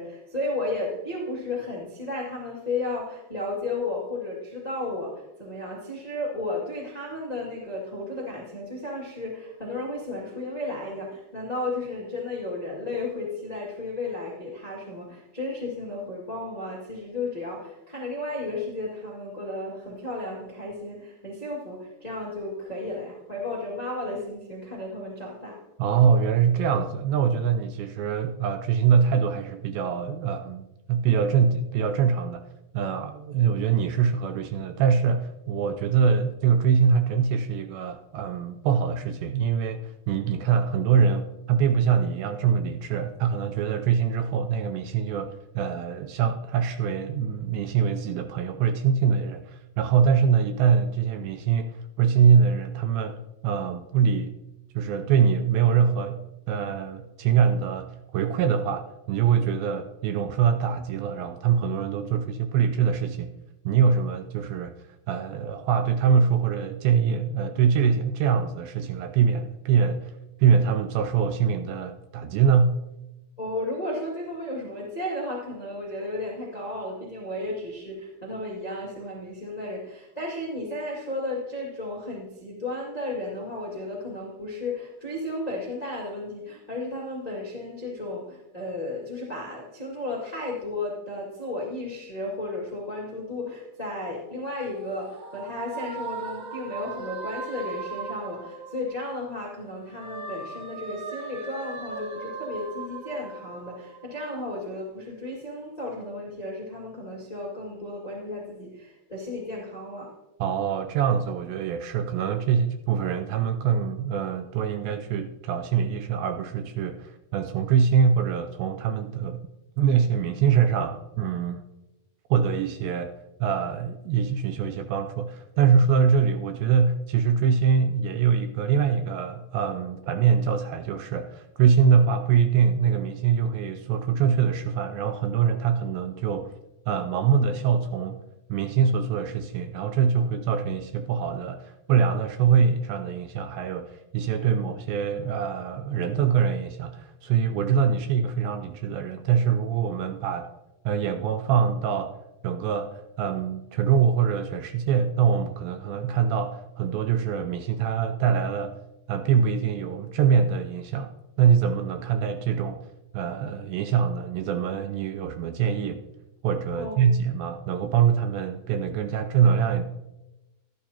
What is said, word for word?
所以我也并不是很期待他们非要了解我或者知道我怎么样。其实我对他们的那个投注的感情，就像是很多人会喜欢初音未来一样，难道就是真的有人类会期待初音未来给他什么真实性的回报吗？其实就只要看着另外一个世界，他们过得很漂亮、很开心、很幸福，这样就可以了呀。怀抱着妈妈的心情，看着他们长大。哦，原来是这样子。那我觉得你其实呃追星的态度还是比较呃比较正比较正常的。呃，我觉得你是适合追星的，但是我觉得这个追星它整体是一个嗯不好的事情，因为你你看很多人他并不像你一样这么理智，他可能觉得追星之后那个明星就呃像他视为嗯明星为自己的朋友或者亲近的人，然后但是呢一旦这些明星或者亲近的人他们呃不理。就是对你没有任何呃情感的回馈的话，你就会觉得一种受到打击了，然后他们很多人都做出一些不理智的事情。你有什么就是呃话对他们说或者建议呃对这类型这样子的事情来避免避免避免他们遭受心灵的打击呢？哦，如果说对他们有什么建议的话，可能我觉得有点太高傲了，毕竟我也只是和他们一样喜欢明星的人。但是你现在说的这种很极端的人的话，我觉得可能不是追星本身带来的问题，而是他们本身这种呃，就是把倾注了太多的自我意识或者说关注度在另外一个和他现实生活中并没有很多关系的人身上了。所以这样的话，可能他们本身的这个心理状况就不是特别积极健康的。那这样的话，我觉得不是追星造成的问题，而是他们可能需要更多的关注一下自己的心理健康了。哦，这样子我觉得也是，可能这些部分人他们更呃多应该去找心理医生，而不是去呃从追星或者从他们的那些明星身上嗯获得一些呃一起寻求一些帮助。但是说到这里，我觉得其实追星也有一个另外一个嗯反面教材，就是追星的话不一定那个明星就可以做出正确的示范，然后很多人他可能就呃盲目的效从明星所做的事情，然后这就会造成一些不好的、不良的社会上的影响，还有一些对某些呃人的个人影响。所以我知道你是一个非常理智的人，但是如果我们把呃眼光放到整个嗯全中国或者全世界，那我们可能可能看到很多就是明星他带来了呃并不一定有正面的影响。那你怎么能看待这种呃影响呢？你怎么你有什么建议？或者见解哦，吗？能够帮助他们变得更加正能量一点。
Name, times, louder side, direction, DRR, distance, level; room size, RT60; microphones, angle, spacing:
voice 1, 0.0-25.6 73.4-110.1 166.7-166.9, left 2 dB, 85° left, -4 dB, 0.3 m, -33 dB
voice 2, 25.8-32.5 32.7-54.3 54.8-57.9 58.1-63.3 63.7-64.7 65.1-70.1 70.4-72.8 110.4-119.4 119.8-121.6 122.3-123.1 123.4-136.5 136.9-138.2 138.5-150.5 150.9-152.1 152.4-158.8 159.1-161.1 161.4-162.8 163.1-166.0 166.4-169.8, right 7 dB, 80° right, 8 dB, 2.2 m, -23 dB
sound 1, 94.3-99.3 99.6-104.4, right 4 dB, 55° right, 1.9 m, -38 dB
13.5 x 11.0 x 2.8 m, 0.97 s
omnidirectional pair, 4.6 m